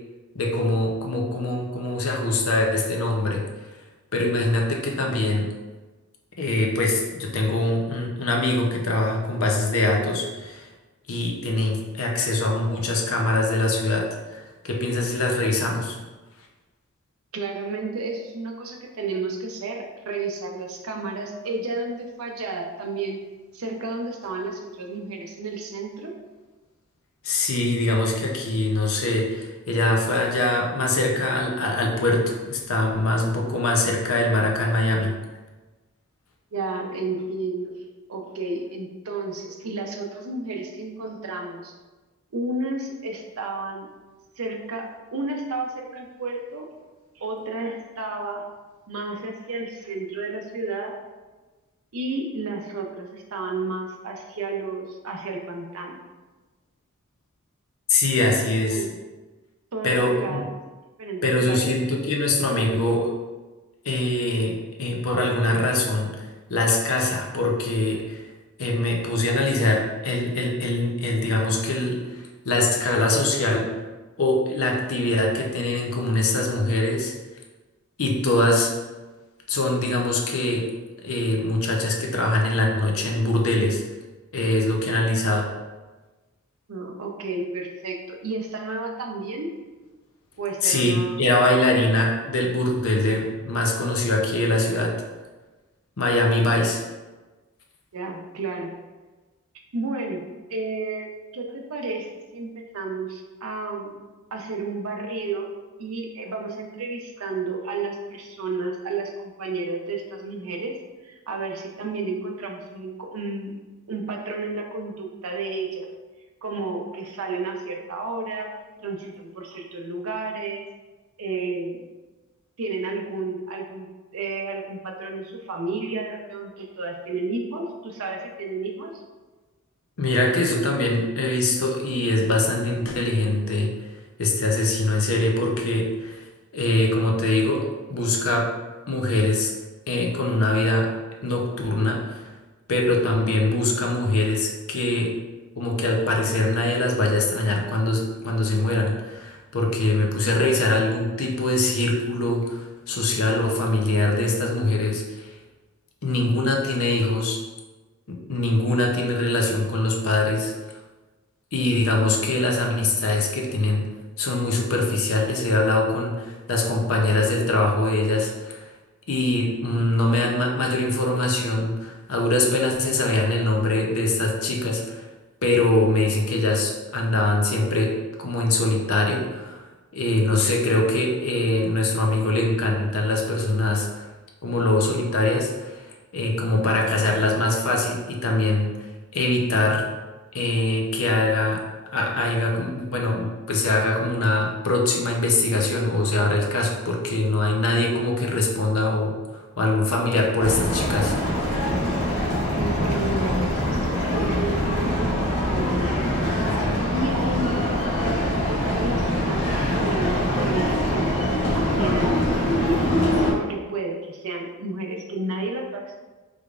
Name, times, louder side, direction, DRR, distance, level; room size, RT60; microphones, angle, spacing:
voice 1, 0.3-3.4 4.1-5.5 6.4-10.7 11.1-16.0 27.2-35.2 57.9-58.8 59.8-60.4 61.2-63.1 63.8-68.3 68.6-73.7 74.2-77.1 78.0-78.7 79.5-80.7 81.0-83.8 84.3-85.5 90.6-94.9 96.0-96.8 130.0-133.7 134.2-136.2 136.5-138.5 138.9-139.5 139.9-140.9 141.2-142.3 142.7-145.1 145.6-155.3 156.0-157.4 158.1-160.5 161.5-163.9 164.2-168.7 169.1-175.0 175.4-179.6 179.9-184.1 184.4-185.9 186.1-189.9 190.3-191.6 191.9-199.2 199.6-201.2, left 2 dB, 70° left, 1 dB, 0.7 m, -23 dB
voice 2, 17.3-23.2 23.5-26.1 36.5-37.8 38.1-41.7 42.3-43.9 44.4-46.7 47.2-48.5 48.9-51.0 51.9-56.0 58.4-58.9 59.7-60.4 61.0-61.7 62.5-62.8 86.7-89.5 90.4-91.2 97.9-98.7 99.7-104.0 104.3-105.5 105.8-110.8 111.0-113.5 113.9-115.9 116.4-118.5 118.8-120.6 121.2-121.8 122.6-123.9 124.1-128.9 202.5-205.9 206.9-211.3 211.5-212.8 213.3-216.0, right 3 dB, 75° right, 2 dB, 0.6 m, -31 dB
sound 1, 200.4-213.3, equal, 30° left, 1.0 m, -23 dB
5.0 x 3.4 x 2.4 m, 1.2 s
head